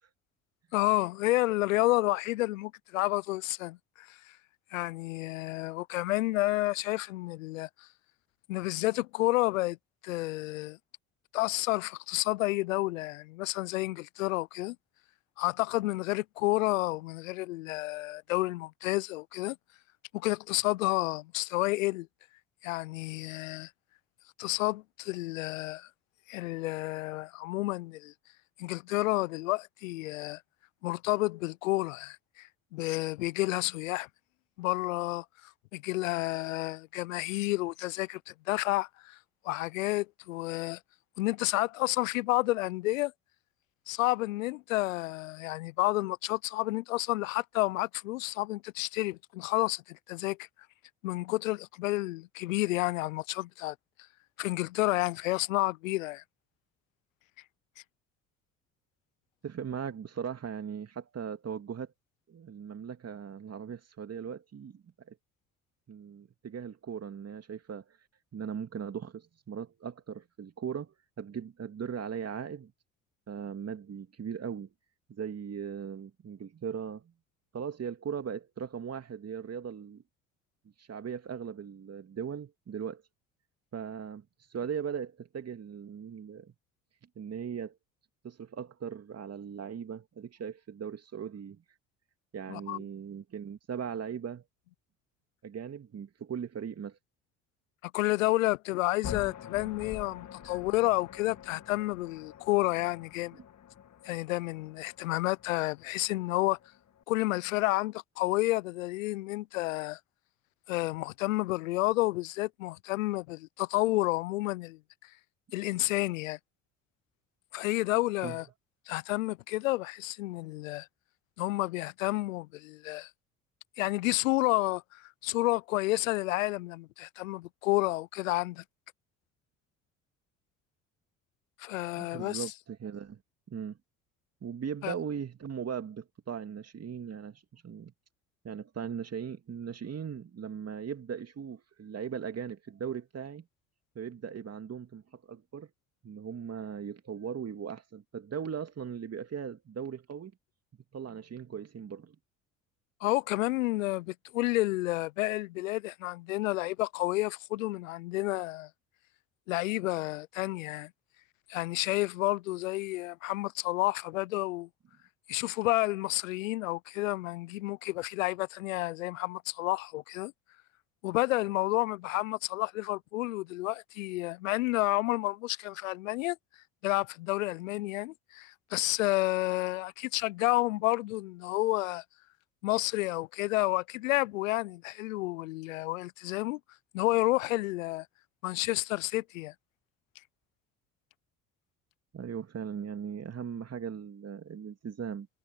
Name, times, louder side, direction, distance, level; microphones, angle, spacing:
voice 1, 0.7-4.4 4.7-7.9 8.5-9.8 10.0-10.8 11.3-14.8 15.4-19.6 20.1-22.1 22.6-23.7 24.4-25.9 26.3-28.1 28.6-30.4 30.8-34.1 34.6-39.2 39.4-40.8 41.2-43.1 43.9-50.5 51.0-53.8 54.4-56.2 92.5-92.8 97.8-103.4 104.0-106.6 107.1-110.0 110.7-114.8 115.5-116.4 117.5-118.5 118.9-120.9 121.4-123.1 123.8-128.6 131.6-132.5 134.8-134.9 153.0-158.7 159.5-160.9 161.5-164.7 165.3-170.3 171.0-176.4 176.8-182.0 182.6-186.6 186.9-188.1 188.4-189.5, left 19 dB, 85° left, 0.5 m, -30 dB
voice 2, 59.4-61.9 62.3-65.1 65.9-67.8 68.3-72.7 73.3-74.7 75.1-77.1 77.5-80.0 80.8-83.0 83.7-84.2 84.5-86.5 87.2-87.7 88.2-91.6 92.3-94.4 95.4-97.0 100.5-100.6 118.2-118.4 132.0-133.2 133.5-133.8 134.4-137.9 138.4-143.4 143.9-145.7 146.0-150.3 150.9-152.2 192.1-195.3, right 7 dB, 40° right, 2.6 m, -39 dB
sound 1, 99.0-107.0, left 9 dB, 45° left, 2.1 m, -46 dB
hypercardioid pair, 60°, 39 cm